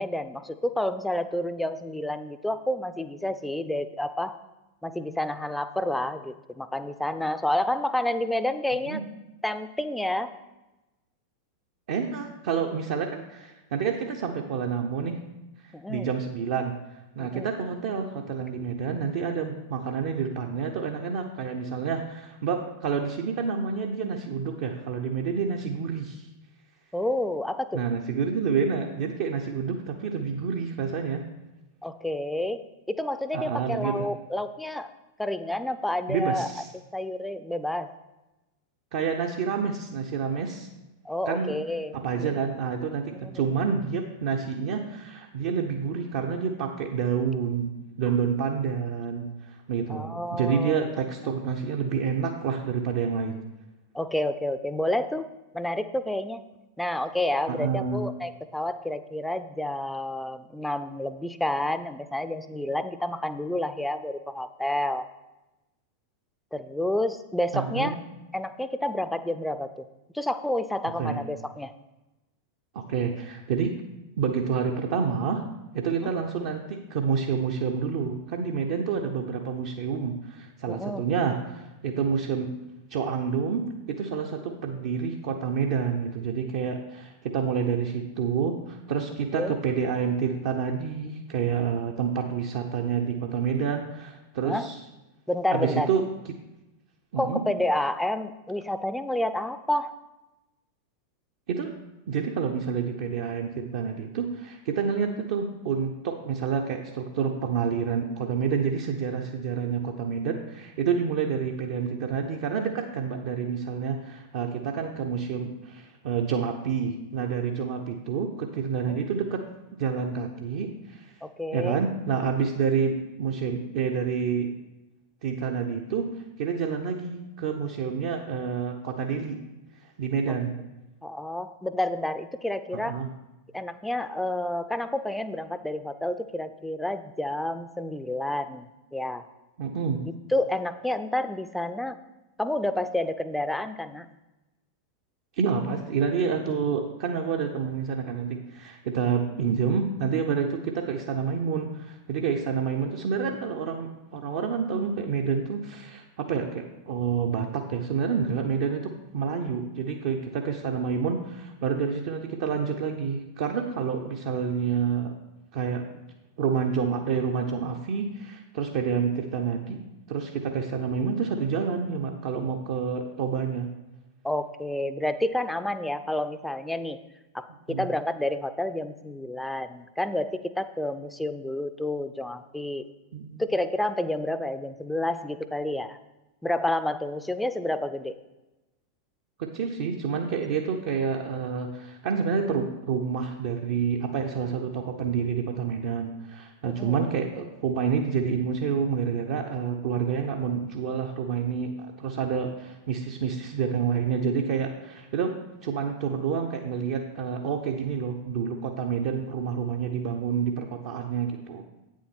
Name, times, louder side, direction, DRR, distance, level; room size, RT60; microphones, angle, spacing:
voice 1, 0.0-4.4 4.8-9.0 9.4-10.3 15.7-16.1 17.2-17.5 26.9-27.8 31.8-34.9 35.2-36.6 36.9-37.9 41.0-42.4 43.1-43.5 49.9-50.8 51.2-51.3 53.9-55.3 55.5-56.4 56.8-65.1 66.5-67.9 68.3-69.9 70.1-71.7 76.0-76.1 80.7-81.0 89.4-89.5 94.4-94.7 95.3-95.9 97.2-99.9 118.9-119.0 121.2-121.8 131.0-133.0 133.5-139.2 140.3-142.0 142.4-144.1 174.2-177.0 177.3-182.8 183.4-186.0 186.4-188.1 196.6-197.0, left 1 dB, 5° left, 11 dB, 0.5 m, -29 dB
voice 2, 11.9-15.2 15.9-16.7 17.2-26.3 27.7-31.2 33.3-34.1 36.1-36.7 38.9-40.7 41.3-41.5 41.9-47.7 48.0-53.4 57.5-58.0 67.5-67.9 70.8-71.2 72.7-73.7 74.2-75.4 75.7-82.5 82.9-94.8 95.5-96.0 97.1-97.4 101.5-101.7 102.1-119.4 119.8-121.1 121.5-124.5 125.2-126.1 126.4-129.4 130.0-130.5 132.7-133.1 139.6-140.0 145.4-165.1 165.5-166.0 166.4-169.8 170.1-173.7 177.7-177.9 183.1-183.4 189.4-205.3 205.6-211.6, right 6 dB, 50° right, 1 dB, 0.7 m, -28 dB
8.6 x 7.2 x 4.4 m, 1.0 s
figure-of-eight pair, 90°, 0 cm